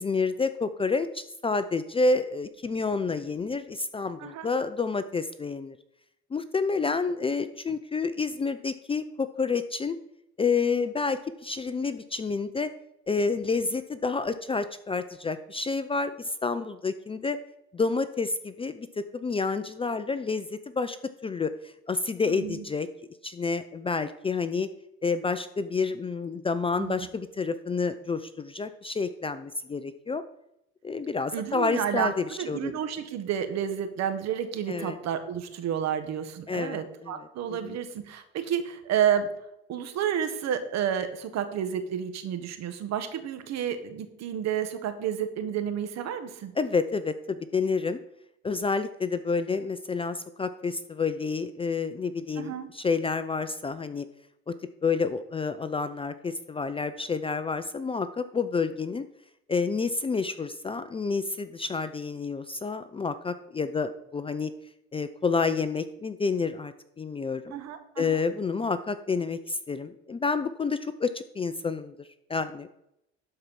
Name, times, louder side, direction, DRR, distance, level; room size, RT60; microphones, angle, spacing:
voice 1, 0.0-5.8 6.3-10.0 10.4-12.7 13.1-17.4 17.7-21.0 21.2-22.9 23.2-24.7 25.0-30.2 30.8-32.7 34.7-35.0 36.5-37.8 46.6-48.0 48.4-54.1 54.5-54.6 54.8-59.1 59.5-64.5 64.9-67.5 68.0-72.7, left 4 dB, 20° left, 12 dB, 0.5 m, -29 dB
voice 2, 22.2-22.6 26.8-26.9 31.3-39.3 39.7-46.5 52.4-52.7 67.5-68.2, right 9 dB, 55° right, 9 dB, 1.5 m, -30 dB
12.0 x 4.7 x 5.7 m, 0.82 s
supercardioid pair, 100°, 31 cm